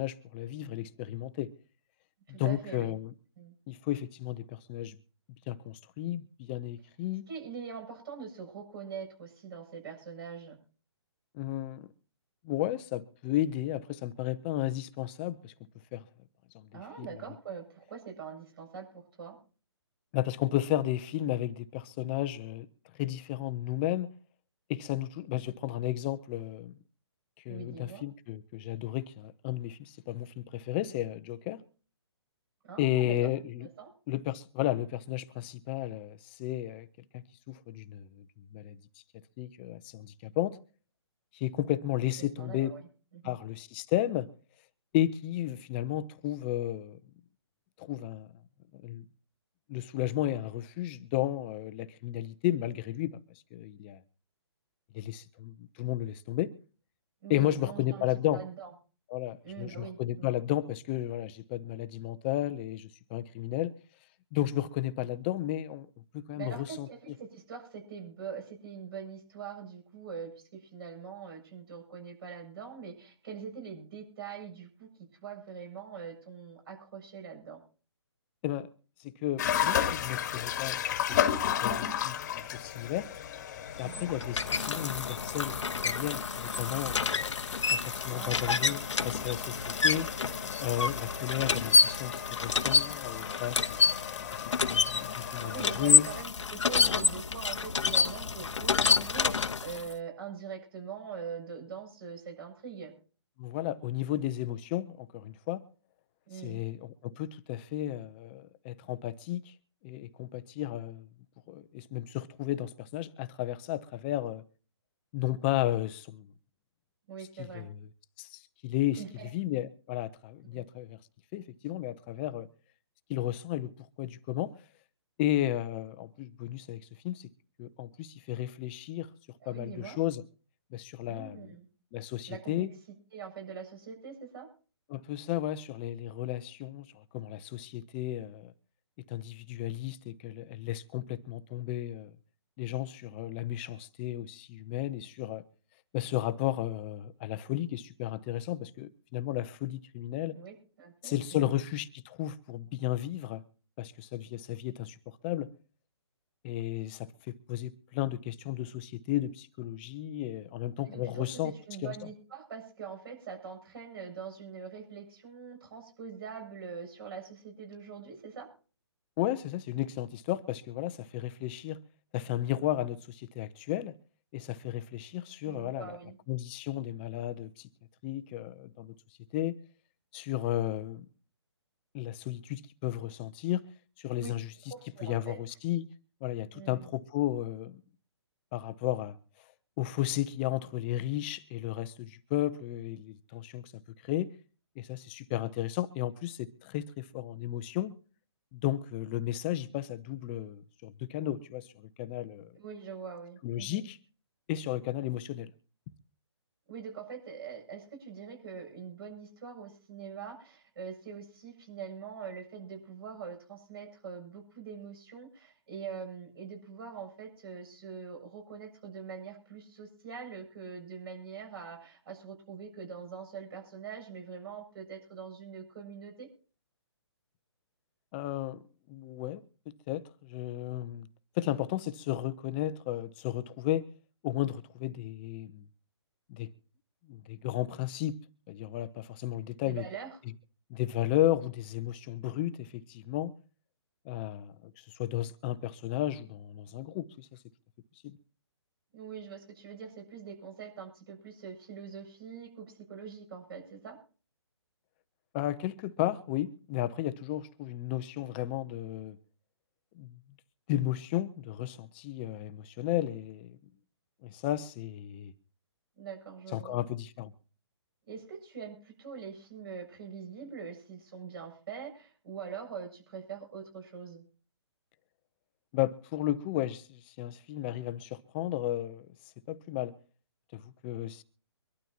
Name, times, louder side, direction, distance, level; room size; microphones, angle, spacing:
voice 1, 0.0-1.5 2.3-3.1 3.7-5.0 5.5-7.3 11.3-11.9 12.4-15.5 15.9-16.0 16.5-17.2 20.1-22.7 22.9-24.1 24.7-26.7 27.4-31.6 32.8-33.7 34.1-36.9 37.1-38.2 38.5-38.8 39.4-40.6 41.3-42.7 43.2-44.3 44.9-47.0 47.8-48.3 48.7-49.0 49.7-53.2 53.5-54.0 54.9-56.5 57.3-58.4 59.1-63.8 64.3-65.9 66.1-66.9 78.4-78.7 79.0-80.8 81.1-83.1 83.8-87.2 87.7-90.1 90.6-93.9 94.3-94.4 94.7-96.1 103.4-105.6 106.4-109.5 109.8-111.1 111.5-114.4 115.1-116.3 117.4-117.7 118.2-119.0 119.3-121.0 121.3-122.5 123.1-124.5 125.2-127.3 127.6-129.1 129.5-130.2 130.7-131.5 131.9-132.7 134.9-138.5 139.1-142.1 142.6-145.4 145.9-150.4 151.0-153.4 153.8-155.0 155.2-155.5 156.4-161.5 161.8-162.0 169.2-171.8 172.1-174.0 174.3-176.0 176.3-177.7 178.0-178.9 179.3-179.6 180.1-181.1 181.9-183.7 184.0-184.7 185.0-185.9 186.2-187.8 188.5-189.2 189.8-193.7 194.0-194.3 194.8-197.9 198.5-202.5 203.4-204.0 204.5-205.5 228.1-228.6 228.9-229.4 229.9-231.1 231.4-233.9 234.2-235.6 236.3-236.5 237.1-239.8 240.7-243.3 244.0-247.3 248.0-248.2 255.3-259.2 259.9-260.2 260.7-263.6 264.2-265.3 266.5-267.3 275.7-279.1 279.5-279.9 280.5-281.2, left 13 dB, 20° left, 0.6 m, -33 dB
voice 2, 2.3-3.0 3.4-3.5 7.3-10.6 16.7-19.4 27.5-28.0 32.6-33.3 33.6-33.9 42.2-42.8 43.1-43.4 57.2-58.0 58.3-58.7 59.4-60.3 66.3-74.9 75.2-77.6 83.8-84.1 88.1-88.8 95.4-99.3 99.6-102.9 106.3-106.6 117.1-117.7 119.0-119.3 120.5-120.6 129.4-130.0 131.1-131.7 132.3-132.7 133.1-134.5 150.3-151.6 160.9-168.5 175.4-176.2 184.2-184.3 184.7-185.4 186.5-186.9 202.6-203.9 206.7-226.3 239.6-240.1 248.9-254.0 266.0-266.8 268.1-274.2, right 6 dB, 55° right, 7.6 m, -43 dB
sound 1, 79.4-96.2, left 10 dB, 35° left, 1.5 m, -35 dB
Water pumping, 83.7-99.9, left 5 dB, 90° left, 1.0 m, -28 dB
24.0 x 12.0 x 2.9 m
hypercardioid pair, 160°, 15 cm